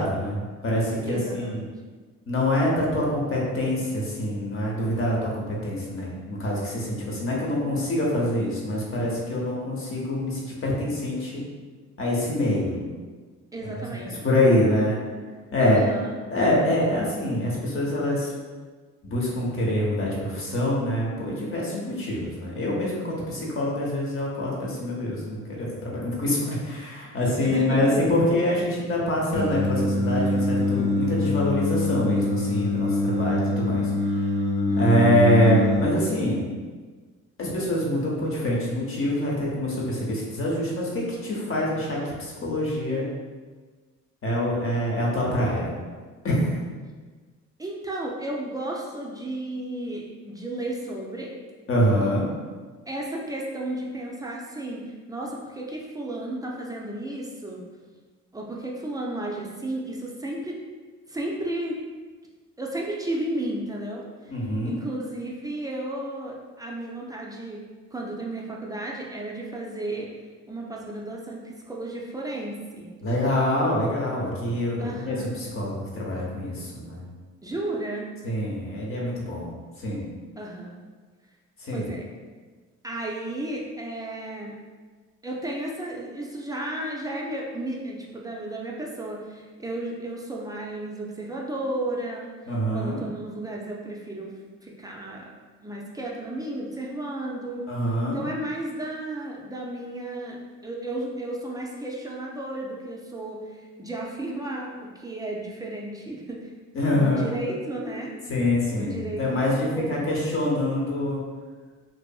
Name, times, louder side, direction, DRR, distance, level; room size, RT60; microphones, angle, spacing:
voice 1, 0.0-1.6 2.3-11.4 12.0-12.8 13.6-13.7 14.2-15.0 15.5-15.8 16.3-18.3 19.0-34.2 34.7-36.5 37.4-43.1 44.2-45.7 46.2-46.6 51.7-52.3 64.3-64.8 73.0-77.0 78.2-79.5 79.8-80.0 81.6-81.9 92.5-93.0 97.7-98.2 106.7-107.4 108.3-111.2, left 1 dB, 45° left, -3 dB, 0.8 m, -25 dB
voice 2, 1.1-1.6 13.5-14.1 15.6-16.2 27.4-28.0 34.7-35.3 47.6-51.3 52.9-57.6 58.3-60.6 61.1-61.8 62.6-64.4 64.6-67.6 67.9-70.1 70.5-72.9 74.8-75.3 77.4-78.1 80.4-80.8 81.7-82.0 82.8-84.5 85.2-92.3 92.7-95.3 95.6-97.7 98.1-106.5 106.9-108.1 108.7-110.1, right 1 dB, 15° right, -2 dB, 0.3 m, -33 dB
Singing, 29.3-35.9, left 2 dB, 65° left, 1.2 m, -24 dB
2.7 x 2.5 x 2.3 m, 1.4 s
cardioid pair, 90°, 30 cm